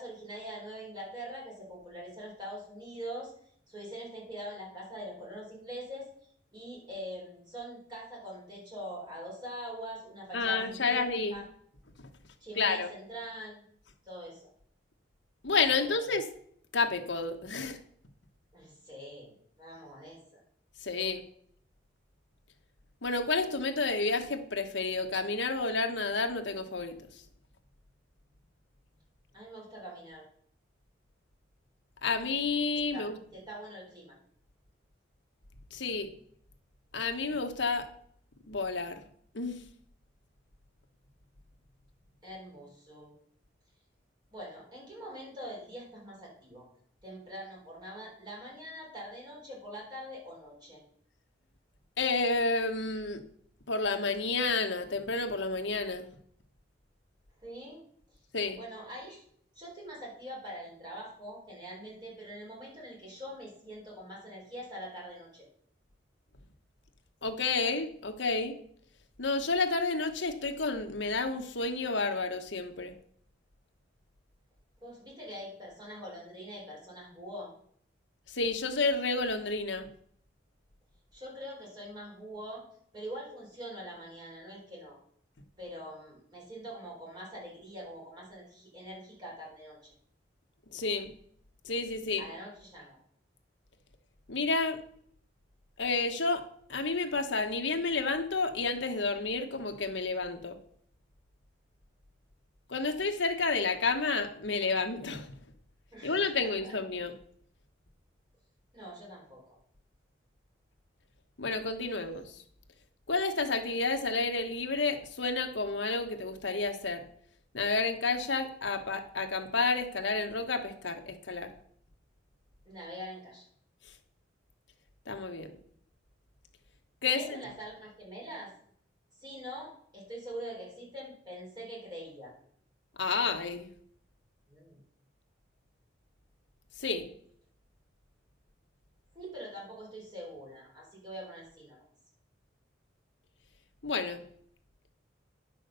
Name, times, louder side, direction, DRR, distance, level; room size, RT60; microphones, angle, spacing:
voice 1, 0.0-3.3 3.7-11.0 11.3-11.4 12.4-13.6 14.0-14.5 15.7-16.1 18.5-20.4 29.3-30.3 32.9-34.2 42.2-43.1 44.3-46.7 47.0-50.8 57.4-57.8 58.6-59.2 59.5-65.5 74.8-77.5 81.1-82.6 82.9-85.0 85.6-89.9 92.2-93.0 105.9-106.8 108.7-109.6 122.6-123.5 127.0-128.5 129.2-132.3 134.5-134.8 139.1-141.8, equal, 25° right, -4 dB, 4.7 m, -44 dB
voice 2, 10.3-11.4 12.6-12.9 15.4-16.3 16.7-17.8 20.8-21.2 23.0-27.0 32.0-33.2 35.7-36.1 36.9-37.9 38.5-39.0 39.3-39.6 52.0-53.2 53.7-56.1 58.3-58.6 67.2-68.6 69.2-72.9 78.3-79.9 90.7-91.1 91.6-92.3 94.3-94.8 95.8-96.4 96.7-100.6 102.7-105.3 106.0-107.1 111.4-112.3 113.1-117.1 117.5-121.5 125.1-125.5 127.0-127.4 133.0-133.7 136.8-137.1 143.8-144.2, left 3 dB, 70° left, 6 dB, 1.2 m, -30 dB
10.0 x 6.2 x 6.7 m, 0.62 s
head